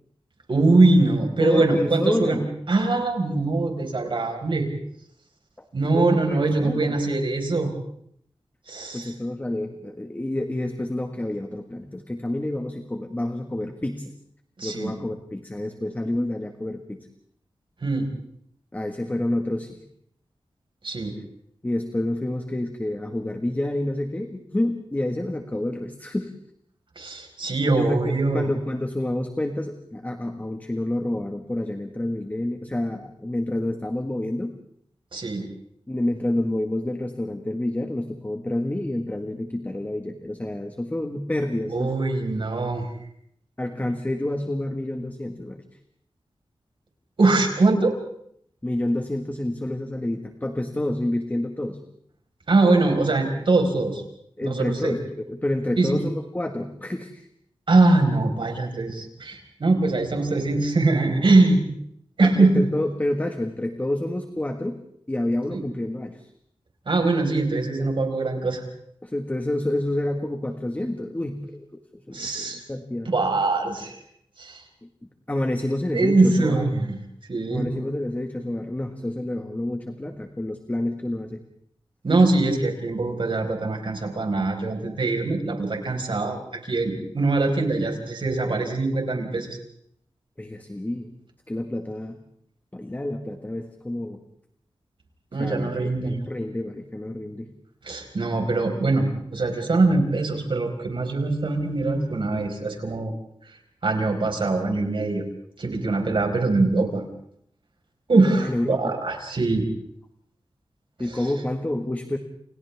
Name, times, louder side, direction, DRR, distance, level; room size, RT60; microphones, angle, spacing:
voice 1, 0.5-2.4 2.7-4.7 5.7-7.7 8.7-9.1 14.6-14.9 17.8-18.1 20.8-21.1 27.0-28.5 35.1-35.4 41.7-42.9 47.2-47.9 52.5-54.0 54.4-54.9 55.8-56.0 57.7-61.6 62.2-62.7 65.5-65.6 66.9-68.6 72.1-72.6 73.1-74.0 74.4-74.6 75.9-77.0 77.3-77.7 82.0-89.5 95.3-96.2 97.8-103.1 103.8-105.2 105.6-107.0 108.1-109.7, right 3 dB, 60° right, 3 dB, 5.0 m, -22 dB
voice 2, 1.4-2.5 5.9-7.0 8.9-14.1 14.6-17.1 18.7-19.8 21.6-26.3 27.7-34.6 35.9-41.9 43.6-45.6 48.6-51.8 54.4-55.0 55.3-57.3 62.2-64.8 65.1-66.3 69.0-71.7 71.9-73.1 74.8-74.9 75.3-76.7 77.5-81.4 90.4-91.1 91.5-92.2 92.7-94.2 95.4-97.5 108.4-108.9 111.0-112.2, left 1 dB, 15° left, 5 dB, 1.6 m, -28 dB
29.5 x 28.0 x 3.6 m, 0.69 s
wide cardioid pair, 115°, 10 cm